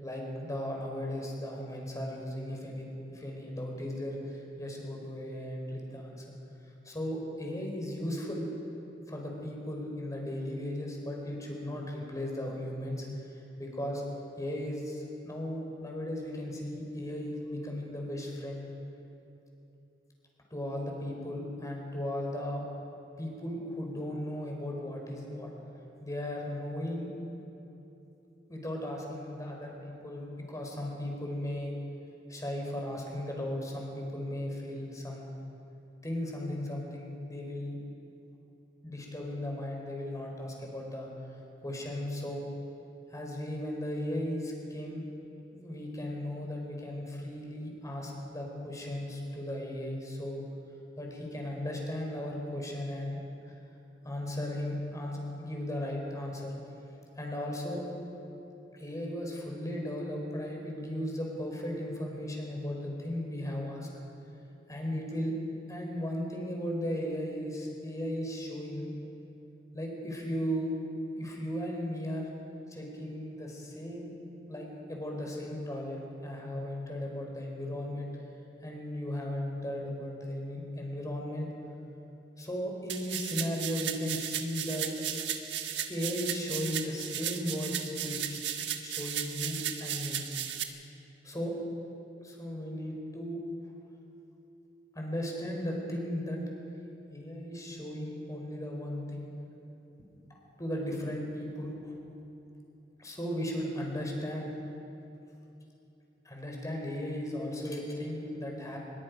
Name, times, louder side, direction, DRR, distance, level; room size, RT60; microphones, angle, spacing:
voice 1, 0.0-6.2 6.8-8.5 9.1-13.1 13.6-14.0 14.4-18.7 20.5-22.6 23.2-25.5 26.0-27.1 28.5-31.7 32.3-35.3 36.0-37.8 38.8-41.1 41.6-42.5 43.1-45.0 45.5-50.4 51.0-53.2 53.5-53.6 54.0-56.5 57.2-57.8 58.7-63.9 64.7-65.3 65.7-68.9 69.7-70.7 71.2-72.3 72.7-74.1 74.5-78.1 78.6-81.5 82.4-84.9 85.9-88.4 88.8-90.3 91.2-91.5 92.2-93.4 94.9-96.4 97.1-99.3 100.6-101.9 103.0-104.5 106.2-108.8, left 1 dB, 20° left, 0 dB, 4.4 m, -36 dB
sound 1, 82.9-90.6, right 10 dB, 80° right, 1.3 m, -35 dB
24.0 x 21.0 x 5.3 m, 2.9 s
head